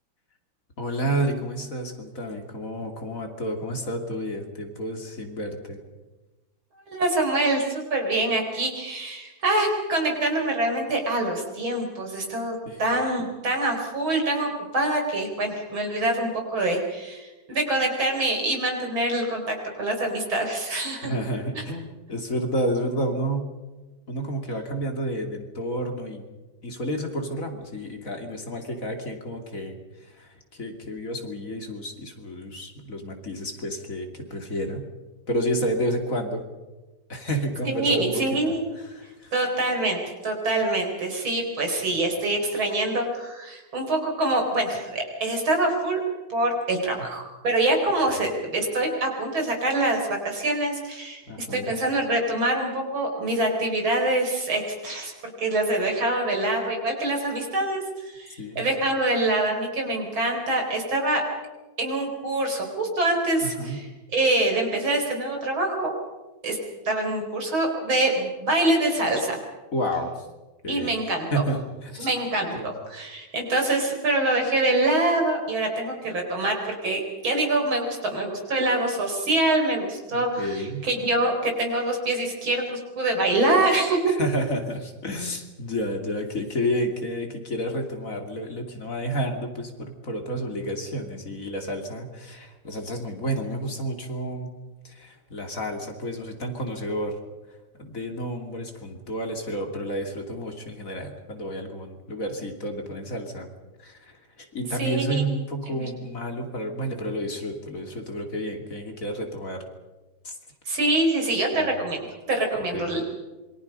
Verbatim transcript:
Hola Adri, ¿cómo estás? Contame, ¿cómo, cómo va todo? ¿Cómo ha estado tu vida? Tiempos sin verte. Hola Samuel, súper bien aquí. Ah, conectándome realmente a los tiempos. He estado tan, tan a full, tan ocupada que, bueno, me he olvidado un poco de, de conectarme y mantener el contacto con las amistades. Es verdad, es verdad, uno, uno como que va cambiando de, de entorno y, y suele irse por sus ramas y, y, ca- y no está mal que cada quien como que, que, que viva su vida y sus, y sus los matices pues que, que prefiera. Pero sí está bien de vez en cuando conversar un Sí, poquito. sí, totalmente, totalmente. Sí, pues sí, estoy extrañando un poco como, bueno, he estado a full por el trabajo, pero ya como se, estoy a punto de sacar las vacaciones, estoy Ajá. pensando en retomar un poco mis actividades extras, porque las he dejado de lado, igual que las amistades, he Sí. dejado de lado. A mí que me encanta, estaba en un curso justo antes Ajá. eh, de empezar este nuevo trabajo, estaba en un curso de baile de salsa Wow. Qué y me bien. encantó, me encantó. Ok. Entonces, pero lo dejé de lado y ahora tengo que retomar porque ya digo, me gustó, me gustó el lado social, me gustó Ok. que yo, que tengo dos pies izquierdos, pude bailar. Ya, ya, qué, qué bien que, que quieras retomar lo, lo que uno va dejando pues por, por otras obligaciones y, la salsa, la salsa es muy buena, a mí me gusta mucho la salsa, pues no soy tan conocedor de nombres puntuales, pero, pero la disfruto mucho en general cuando voy a algún lugarcito donde ponen salsa. Y también soy Sí, un poco malo para el baile, pero lo disfruto, lo disfruto, pero qué bien, qué bien que quieras retomar. sí, sí, sí, yo te recomiendo, te Ok. recomiendo.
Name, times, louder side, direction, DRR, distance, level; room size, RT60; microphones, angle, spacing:
voice 1, 0.8-5.8 12.6-12.8 21.0-23.5 24.1-26.2 26.6-34.8 35.3-36.4 37.1-38.4 38.9-39.3 51.3-51.7 58.4-58.7 63.4-63.8 69.7-70.3 70.6-70.9 71.3-72.1 72.5-72.7 80.1-80.9 84.1-94.5 94.8-97.2 97.8-103.5 103.8-109.7 110.2-110.4 111.5-111.7 112.5-112.9, equal, 40° left, 3 dB, 3.1 m, -30 dB
voice 2, 6.9-21.1 21.5-21.6 37.6-38.6 39.3-46.0 46.3-55.1 55.4-61.2 61.8-65.9 66.4-66.6 66.9-69.4 70.7-71.4 72.0-76.6 76.8-84.0 104.8-105.3 110.7-113.1, right 2 dB, 85° right, 2 dB, 5.4 m, -25 dB
27.0 x 23.5 x 5.6 m, 1.2 s
omnidirectional pair, 2.2 m